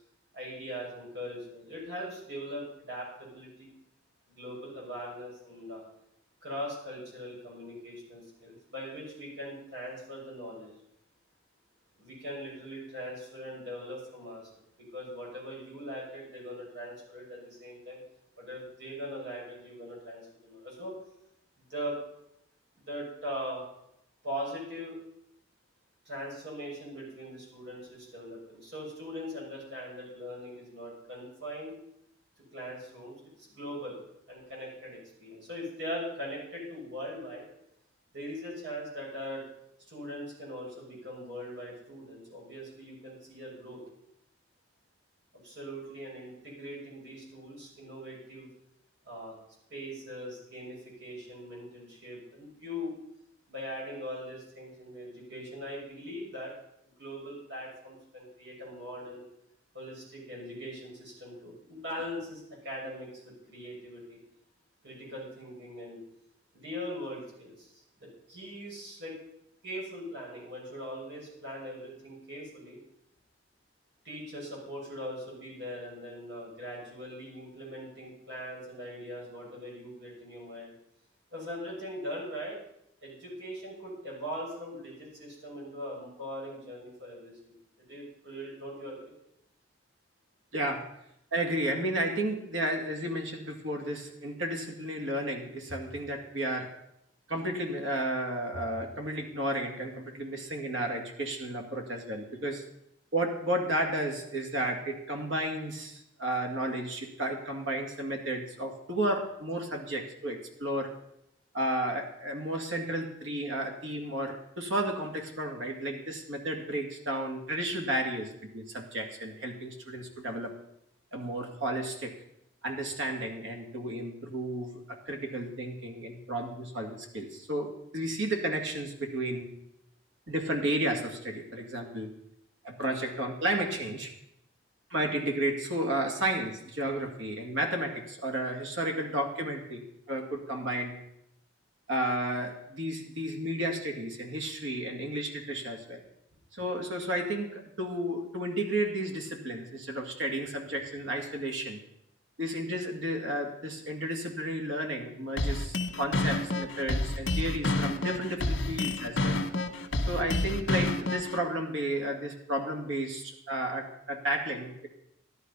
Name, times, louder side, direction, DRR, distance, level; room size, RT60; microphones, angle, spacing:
voice 1, 0.3-3.7 4.4-5.8 6.4-10.7 12.0-14.5 14.9-18.0 18.4-20.9 21.6-22.0 22.8-23.7 24.2-25.0 26.0-31.7 32.4-33.9 34.3-37.5 38.1-39.4 39.9-43.8 45.3-48.5 49.0-49.4 49.7-52.9 53.5-56.5 57.0-59.2 59.7-64.2 64.8-66.0 66.5-67.8 68.3-69.2 69.6-72.8 74.0-80.7 81.3-82.6 83.0-89.1, equal, 65° right, -4 dB, 6.7 m, -41 dB
voice 2, 90.5-91.0 91.3-96.8 97.3-102.6 103.1-110.9 111.5-120.5 121.1-122.1 122.6-129.5 130.3-132.1 132.6-134.1 134.9-141.0 141.9-146.0 146.5-151.8 152.4-159.4 160.1-164.9, right 1 dB, 80° right, 3 dB, 2.3 m, -32 dB
sound 1, 155.4-161.4, left 2 dB, 70° left, 1.4 m, -29 dB
13.5 x 11.5 x 5.6 m, 0.77 s
head